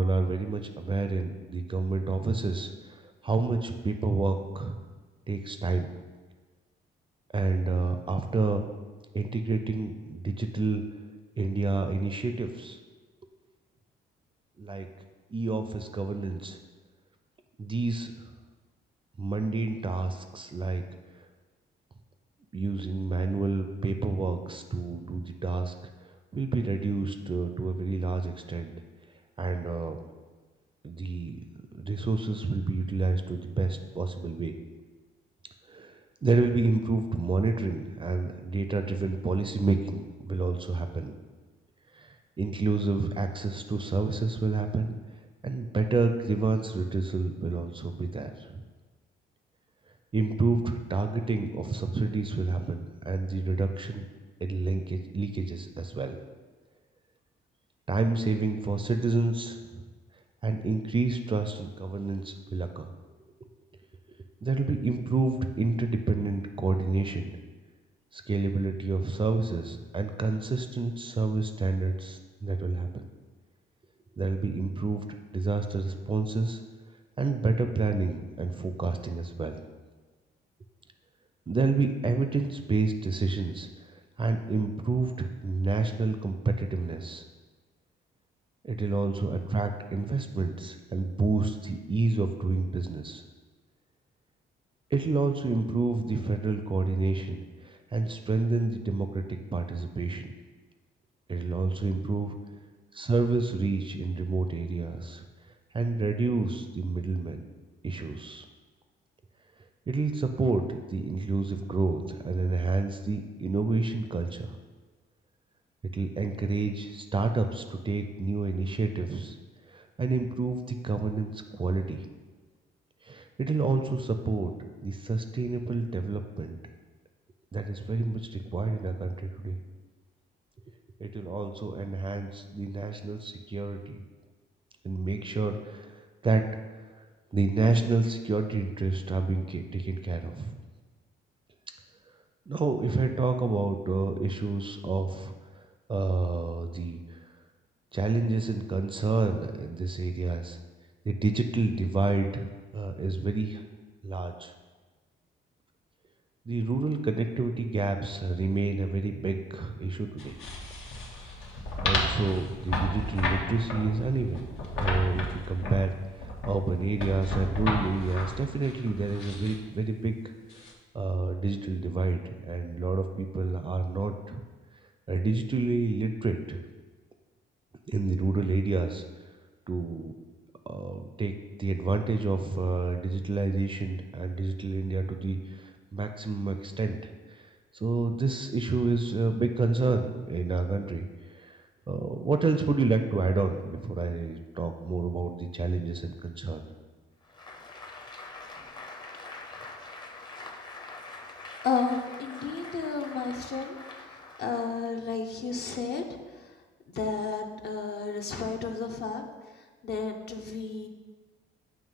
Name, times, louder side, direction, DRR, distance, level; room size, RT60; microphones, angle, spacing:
voice 1, 0.0-4.8 5.3-5.9 7.3-8.7 9.1-10.8 11.4-12.8 14.6-14.9 15.3-16.6 17.6-18.3 19.2-20.8 22.5-25.7 26.3-28.7 29.4-30.0 30.8-31.4 31.7-34.5 35.7-41.2 41.9-44.9 45.4-48.6 50.1-54.1 54.4-56.2 57.9-59.8 60.4-62.9 64.4-67.3 68.1-73.1 74.2-75.1 75.3-76.6 77.2-79.6 81.5-87.2 88.6-93.2 94.9-100.3 101.3-102.4 102.9-105.3 105.7-107.4 107.8-108.4 109.9-114.6 115.9-119.4 119.7-122.1 123.0-124.5 124.8-126.6 127.5-129.6 131.0-134.0 134.8-136.4 137.3-140.6 142.5-145.3 145.9-147.2 147.9-150.6 151.0-153.7 154.0-154.5 156.5-160.4 161.8-164.4 164.8-170.2 170.9-174.4 175.1-176.6 177.9-179.0 179.7-180.1 180.7-181.3 181.6-187.0 187.3-191.6 191.9-196.7, right 3 dB, 25° right, 8 dB, 0.4 m, -29 dB
sound 1, 160.2-169.5 170.5-170.7, left 1 dB, 85° left, 1.1 m, -32 dB
Applause, 197.2-205.0, left 3 dB, 20° left, 0.6 m, -44 dB
voice 2, 201.6-203.8 204.4-206.5 206.9-209.3 209.5-210.9, left 5 dB, 55° left, 4 dB, 0.8 m, -32 dB
7.2 x 2.9 x 5.6 m, 1.3 s
cardioid pair, 90°, 20 cm